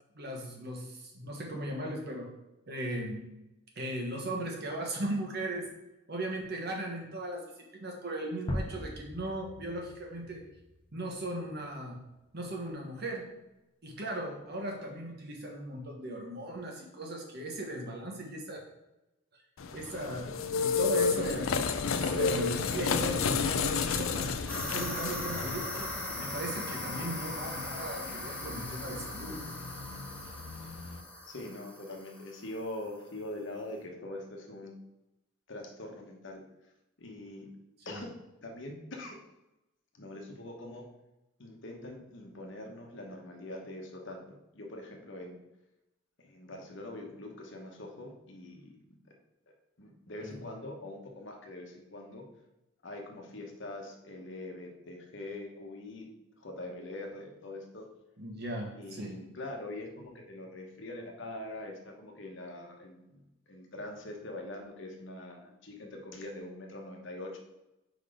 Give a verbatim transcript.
las, los, no sé cómo llamarles, pero eh, eh, los hombres que ahora son mujeres, obviamente ganan en todas las disciplinas por el mismo hecho de que no, biológicamente, no son una, no son una mujer. Y claro, ahora también utilizan un montón de hormonas y cosas que ese desbalance y esa, esa, y todo eso de la, de la biología y todo me parece que también no va nada que ver con el tema de salud. Sí, no, totalmente. Sigo, sigo del lado de que todo esto es un trastorno mental. Y Sí, también me molesta un poco cómo intentan imponernos la normalidad de eso tanto. Yo, por ejemplo, en, en Barcelona voy a un club que se llama Soho y de vez en ya, cuando, o un poco más que de vez en cuando, hay como fiestas L G B T G, Q I, J M L R, todo esto. ya, Y sí, claro, y es como que te lo refrían en la cara, está como que la, el, el trance este bailando, que es una chica, entre comillas, de un metro noventa y ocho.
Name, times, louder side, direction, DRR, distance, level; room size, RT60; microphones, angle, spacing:
voice 1, 0.1-2.3 2.7-3.3 3.7-5.7 6.1-10.4 10.9-12.0 12.3-13.3 13.8-18.6 19.7-25.9 26.2-29.4 37.9-38.0 50.2-50.4 58.2-59.2, right 1 dB, 50° right, 1 dB, 1.3 m, -37 dB
sound 1, 8.5-11.4, left 1 dB, 25° left, 0.5 m, -39 dB
sound 2, 19.6-31.0, left 5 dB, 75° left, 0.5 m, -33 dB
sound 3, 24.5-32.7, left 1 dB, 5° left, 0.9 m, -40 dB
voice 2, 31.2-34.8 35.5-36.4 37.0-37.5 37.8-38.1 38.4-39.2 40.0-40.9 41.4-44.2 44.5-45.4 46.2-48.7 49.8-52.2 52.8-56.1 56.4-57.9 58.8-67.4, left 1 dB, 60° left, 2 dB, 1.1 m, -43 dB
5.2 x 4.0 x 5.0 m, 0.94 s
head